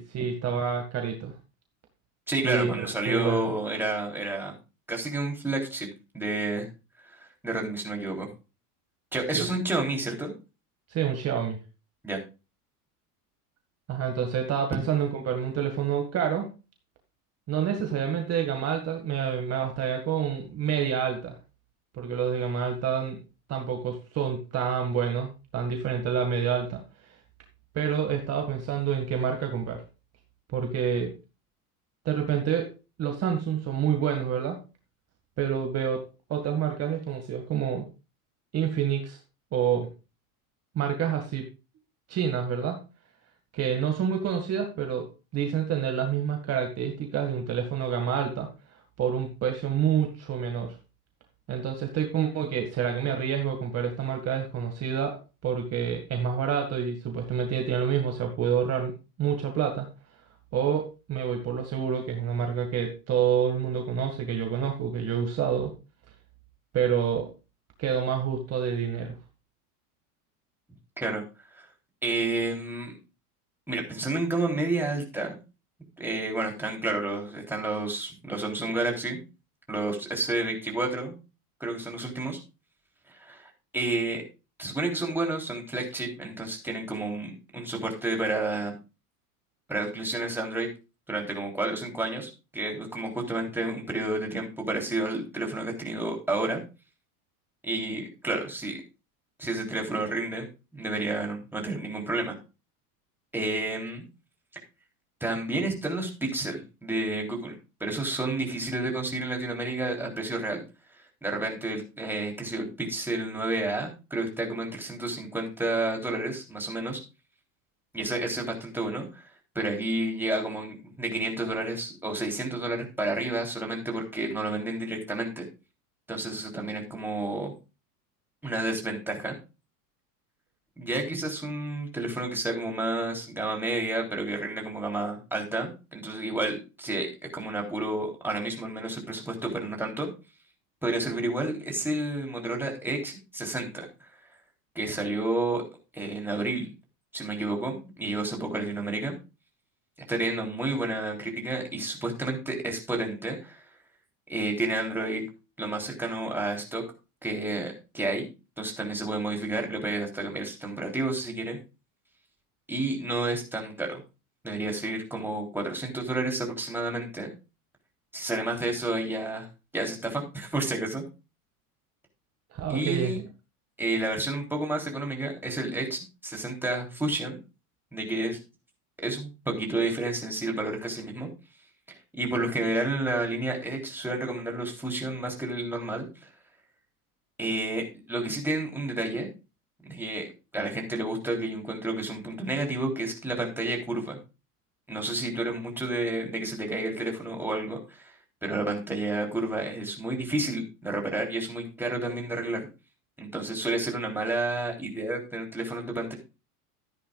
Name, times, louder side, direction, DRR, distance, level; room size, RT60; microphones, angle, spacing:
voice 1, 0.0-1.3 2.4-3.5 9.3-9.5 10.9-11.6 13.9-16.5 17.5-21.4 21.9-23.2 23.5-27.1 27.7-29.8 30.5-31.1 32.1-32.7 33.0-34.6 35.4-37.8 38.5-39.2 39.5-39.9 40.8-41.5 42.1-42.8 43.5-45.1 45.3-48.5 49.0-50.8 51.5-58.9 59.2-59.9 60.5-65.7 66.7-67.3 67.8-69.1 172.5-173.2, right 8 dB, 35° right, 3 dB, 2.0 m, -28 dB
voice 2, 2.3-4.5 4.9-6.7 7.2-8.3 9.1-10.3 12.0-12.2 71.0-71.2 71.6-71.7 72.0-72.9 73.7-75.4 76.0-79.2 79.7-81.2 81.6-82.4 83.2-84.2 84.6-88.7 89.7-90.7 91.1-96.6 97.6-98.8 99.4-100.5 100.7-102.3 103.3-104.0 105.2-107.5 107.8-110.6 111.2-117.0 117.9-119.3 119.6-125.5 126.1-127.5 128.4-129.3 130.8-137.1 137.3-140.1 140.8-143.9 144.8-145.6 145.9-146.7 147.1-149.1 150.1-153.6 154.3-155.2 155.6-156.8 157.2-158.3 158.6-161.6 162.7-164.0 164.4-167.3 168.1-169.5 169.7-171.0 172.7-173.2 173.8-177.4 177.9-178.4 179.0-181.3 182.2-186.3 187.4-189.3 189.9-190.3 190.5-194.2 194.9-198.1 198.4-202.7 203.2-206.1, right 2 dB, 5° right, 0 dB, 3.5 m, -30 dB
14.0 x 10.0 x 2.4 m, 0.29 s
supercardioid pair, 115°, 45 cm